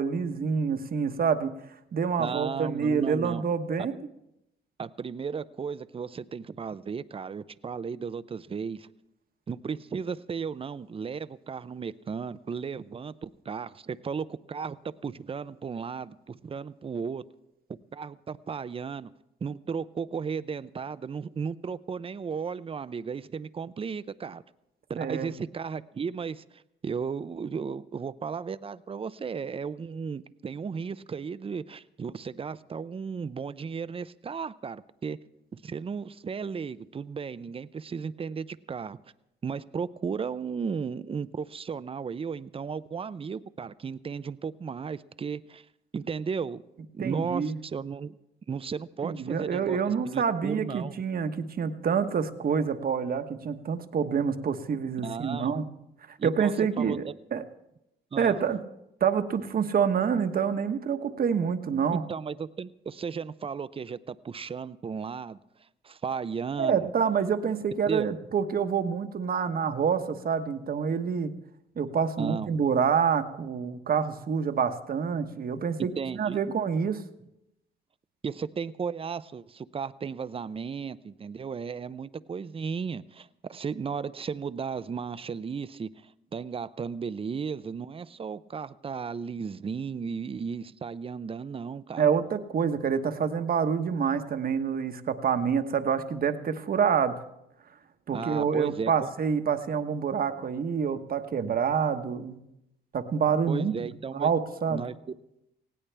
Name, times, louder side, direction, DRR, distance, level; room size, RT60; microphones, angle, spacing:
voice 1, 0.0-1.5 1.9-4.0 25.0-25.3 47.0-47.6 49.0-55.7 56.2-57.4 58.2-58.6 59.0-62.0 66.6-71.3 71.8-77.0 92.0-97.2 98.1-102.4 102.9-103.7 104.1-104.9, right 6 dB, 50° right, 8 dB, 1.1 m, -27 dB
voice 2, 2.2-3.4 3.8-3.9 4.8-8.9 9.5-17.2 17.9-19.1 19.4-24.4 24.9-35.2 35.5-39.0 39.4-45.7 45.9-46.6 46.9-48.2 48.5-49.8 50.0-50.9 55.0-55.5 56.2-57.0 58.1-58.4 61.9-65.4 65.8-66.9 67.9-68.1 72.2-72.5 76.0-76.5 78.2-92.0 98.1-99.1 103.5-104.3 104.7-104.9, right 6 dB, 30° right, 16 dB, 0.6 m, -35 dB
19.0 x 16.5 x 3.4 m, 0.86 s
cardioid pair, 90°, 20 cm